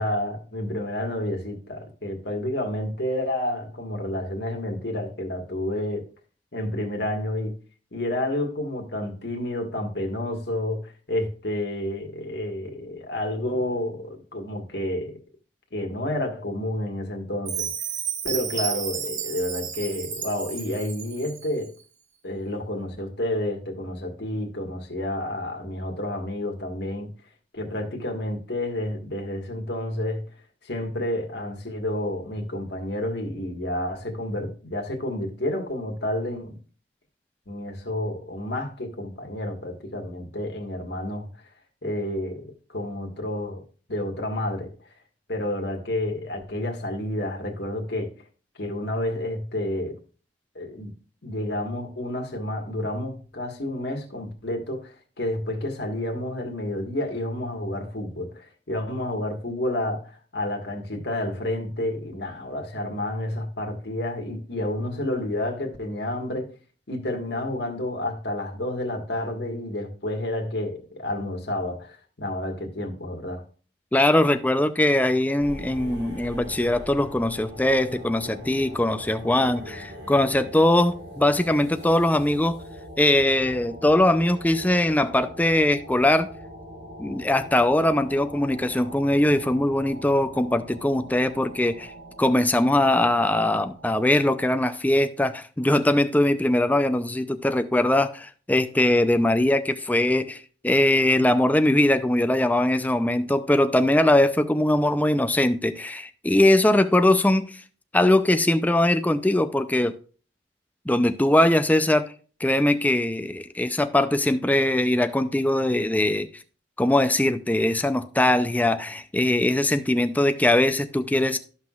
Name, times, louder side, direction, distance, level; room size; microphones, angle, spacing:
voice 1, 0.0-6.1 6.5-7.5 7.9-15.2 15.7-17.7 18.2-21.7 22.2-27.1 27.5-30.3 30.6-36.6 37.5-41.3 41.8-43.6 43.9-44.7 45.3-48.1 48.6-50.0 50.5-50.9 51.2-66.5 66.9-73.4, left 1 dB, 70° left, 1.6 m, -30 dB
Chime, 17.5-21.5, right 8 dB, 45° right, 0.8 m, -32 dB
voice 2, 73.9-82.6 83.0-86.3 87.0-91.9 92.2-107.5 107.9-110.0 110.9-112.1 112.4-116.3 116.8-121.4, left 1 dB, 10° left, 0.5 m, -21 dB
sound 1, 75.4-94.6, equal, 65° right, 1.7 m, -42 dB
13.0 x 5.8 x 2.4 m
head